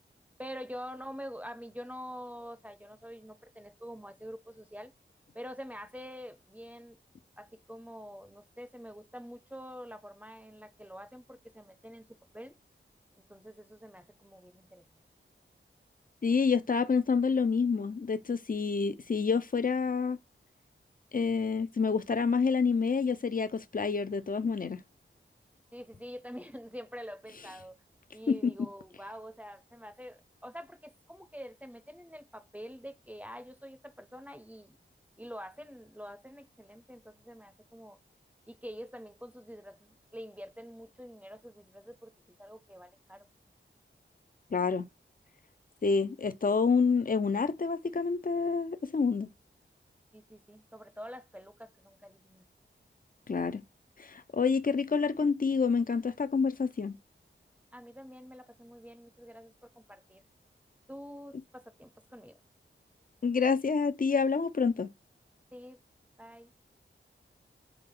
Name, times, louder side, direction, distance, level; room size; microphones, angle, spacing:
voice 1, 0.4-4.9 5.3-7.0 7.4-12.1 12.3-12.6 13.2-14.8 25.7-27.8 28.1-34.8 35.2-38.0 38.5-42.1 42.4-43.3 50.1-52.4 57.7-60.2 60.9-62.4 65.5-65.8 66.2-66.5, equal, 5° right, 0.7 m, -46 dB
voice 2, 16.2-20.2 21.1-24.8 28.3-28.7 44.5-44.9 45.8-49.3 53.3-53.6 54.0-57.0 63.2-64.9, left 5 dB, 40° left, 0.6 m, -28 dB
3.8 x 3.5 x 3.8 m
cardioid pair, 50°, 21 cm